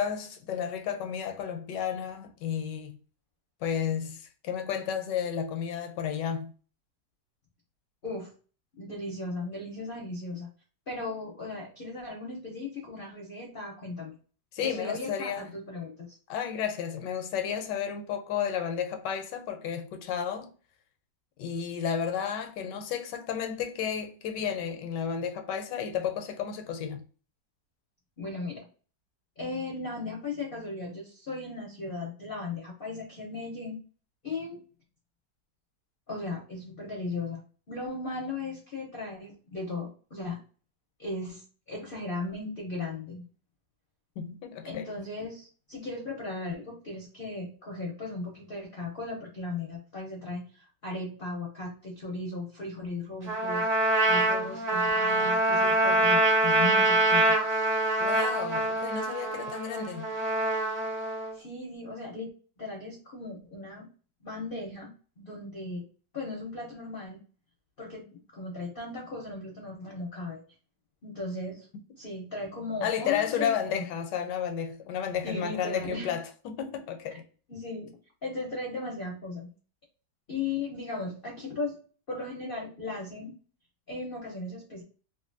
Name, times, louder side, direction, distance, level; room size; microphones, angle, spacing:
voice 1, 0.0-3.0 3.6-6.5 14.5-15.5 16.3-20.5 21.4-27.0 44.2-44.9 58.0-60.1 72.8-77.2, left 8 dB, 80° left, 1.2 m, -32 dB
voice 2, 8.7-10.5 10.9-14.2 14.6-16.2 28.2-28.7 29.4-33.8 34.2-34.6 36.1-37.4 37.7-40.4 41.0-43.2 44.6-57.5 60.9-61.0 61.3-62.3 62.6-63.9 64.2-65.8 66.1-67.2 67.8-70.4 71.0-71.7 72.0-73.8 75.2-76.1 77.1-77.2 77.5-77.9 78.2-79.5 80.3-81.8 82.1-83.3 83.9-84.8, left 3 dB, 50° left, 0.6 m, -37 dB
Trumpet, 53.3-61.3, right 2 dB, 45° right, 1.0 m, -25 dB
2.9 x 2.5 x 2.5 m
omnidirectional pair, 2.0 m